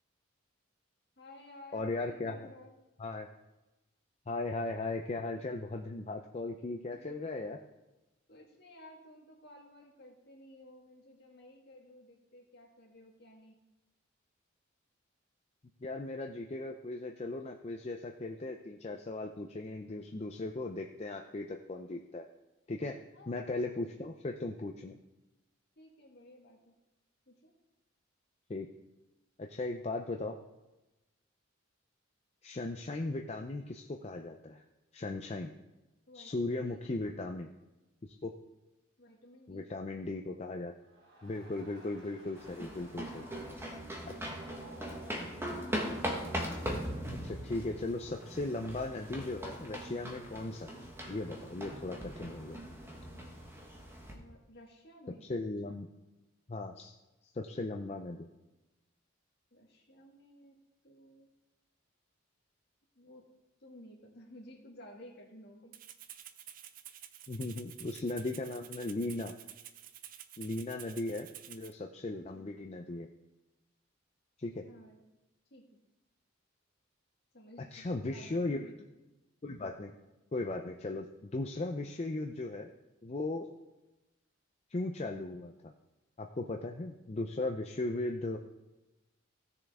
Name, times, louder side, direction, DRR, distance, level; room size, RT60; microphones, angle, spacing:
voice 1, 1.2-2.7 6.9-7.2 8.3-13.6 23.1-23.7 25.8-26.7 27.3-27.5 36.1-36.8 39.0-39.6 42.9-45.5 54.1-55.3 55.7-55.8 59.5-60.6 60.8-61.3 63.0-63.3 63.6-65.8 72.1-72.5 74.6-75.0 75.5-75.8 77.3-78.7, left 1 dB, 55° left, 0 dB, 2.1 m, -55 dB
voice 2, 1.7-2.5 3.0-3.3 4.3-7.6 15.8-22.3 22.7-23.0 23.3-25.0 28.5-28.7 29.4-30.3 32.4-34.6 34.9-35.5 36.2-37.5 38.0-38.3 39.5-40.7 41.2-43.3 44.1-44.3 47.2-50.7 51.1-52.6 55.3-55.9 56.5-56.9 57.3-58.3 67.3-69.3 70.4-73.1 74.4-74.6 77.6-78.7 79.4-79.9 80.3-82.7 83.0-83.5 84.7-85.5 86.2-88.4, left 2 dB, 30° left, 3 dB, 0.5 m, -37 dB
Crowd, 40.8-47.8, right 2 dB, 60° right, 4.1 m, -60 dB
sound 1, 42.4-54.1, equal, 10° right, 1.3 m, -40 dB
Rattle (instrument), 65.7-71.7, right 11 dB, 45° right, 0.5 m, -50 dB
16.0 x 6.7 x 3.6 m, 1.0 s
head